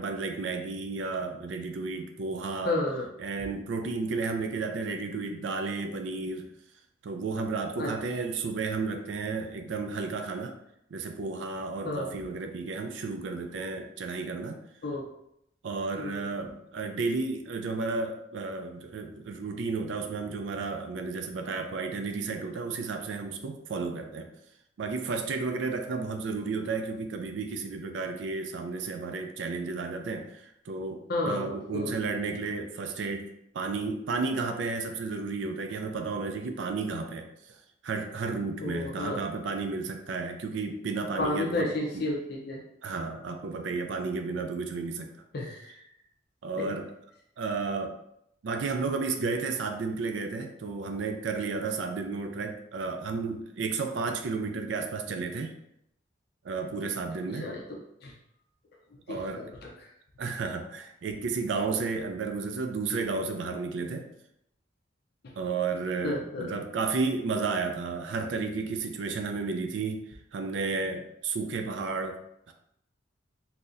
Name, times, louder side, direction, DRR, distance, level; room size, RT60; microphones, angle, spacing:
voice 1, 0.0-2.8 3.2-6.5 7.0-10.5 10.9-14.6 15.6-24.3 24.8-33.3 33.5-37.6 37.8-41.7 41.9-42.0 42.8-45.1 46.4-46.9 47.4-47.9 48.4-55.6 56.4-57.5 59.1-59.4 60.2-64.1 65.4-70.1 70.3-72.2 72.5-72.6, right 4 dB, 70° right, 5 dB, 0.4 m, -32 dB
voice 2, 2.7-3.1 7.8-7.9 11.8-12.2 14.8-15.1 16.0-16.4 31.1-31.9 38.6-39.2 41.2-42.6 45.3-45.8 46.6-46.7 57.4-57.6 58.0-58.1 59.1-59.5 59.8-59.9 65.2-65.3 66.0-66.6, left 2 dB, 55° left, 0 dB, 0.5 m, -32 dB
3.9 x 2.7 x 2.5 m, 0.76 s
head